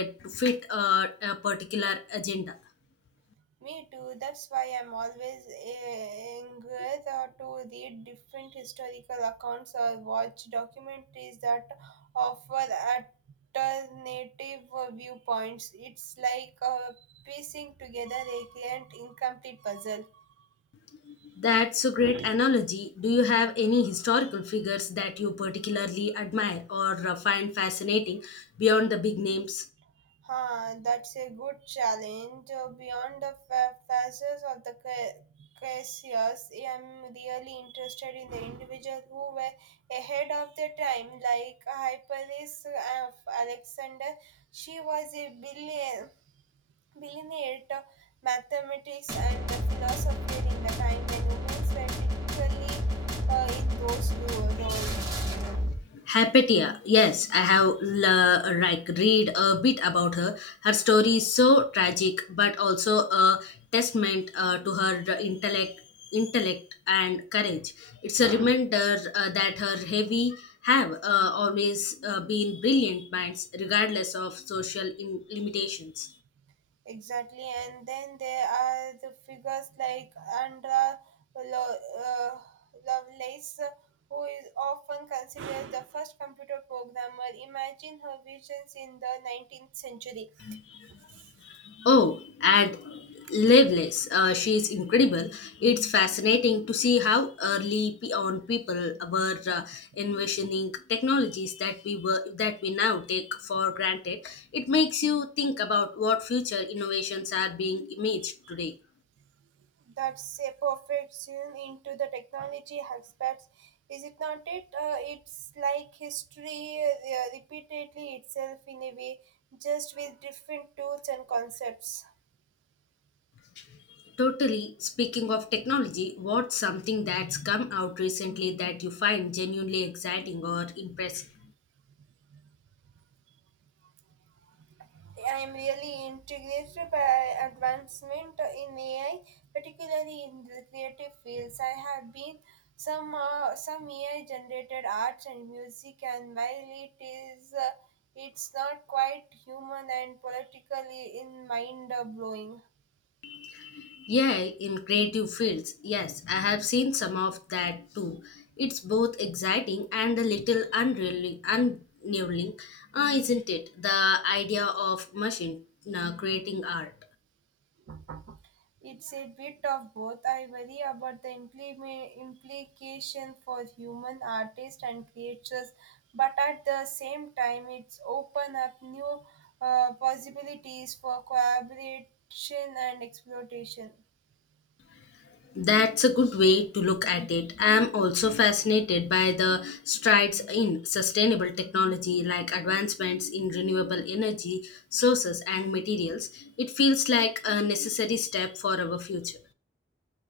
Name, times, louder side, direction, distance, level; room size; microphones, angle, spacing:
voice 1, 0.0-2.6 21.1-29.6 54.6-54.8 55.6-76.1 90.4-90.9 91.4-108.7 124.2-131.3 153.2-165.6 165.9-166.9 185.5-199.4, left 5 dB, 70° left, 0.3 m, -26 dB
voice 2, 3.6-13.0 13.5-16.9 17.3-20.2 22.0-22.3 30.2-35.2 35.6-46.1 47.0-47.9 48.2-52.8 53.1-55.2 68.2-68.5 76.9-81.0 81.3-83.7 84.1-90.3 108.2-108.3 110.0-113.4 113.9-115.2 115.6-119.2 119.6-122.1 132.3-132.4 134.9-139.2 139.5-142.4 142.8-147.8 148.2-149.2 149.5-152.6 167.9-168.4 168.8-182.0 182.3-183.9, right 8 dB, 85° right, 0.3 m, -34 dB
sound 1, 49.1-55.8, equal, 20° right, 0.8 m, -30 dB
5.4 x 2.4 x 2.3 m
head